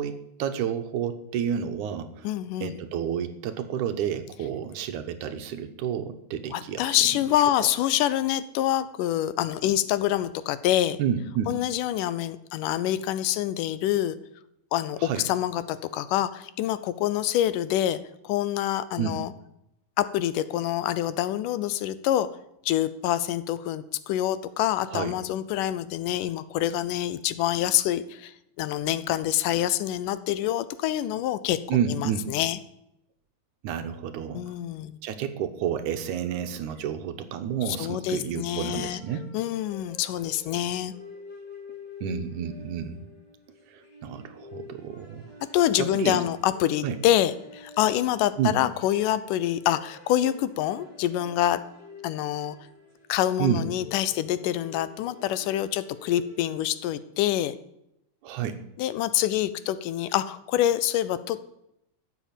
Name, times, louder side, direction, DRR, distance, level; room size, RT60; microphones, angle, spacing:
voice 1, 0.0-2.3 2.6-7.0 7.6-7.7 11.0-11.6 15.0-15.2 19.0-19.2 24.9-25.2 31.7-32.3 33.6-34.5 35.0-39.3 42.0-43.0 43.7-45.3 45.8-46.2 46.8-47.0 48.4-48.6 53.4-53.7 58.2-58.6, right 8 dB, 70° right, 8 dB, 2.3 m, -30 dB
voice 2, 2.2-2.8 6.5-11.0 11.5-14.2 14.7-18.0 18.2-19.3 20.0-22.3 22.7-31.6 31.9-32.6 34.3-35.0 37.8-39.0 39.3-40.9 45.5-51.6 52.0-52.6 53.1-57.6 58.8-61.4, left 12 dB, 80° left, 14 dB, 2.2 m, -26 dB
sound 1, 38.5-57.0, left 4 dB, 30° left, 4.0 m, -48 dB
14.5 x 7.3 x 8.8 m, 0.82 s
omnidirectional pair, 3.8 m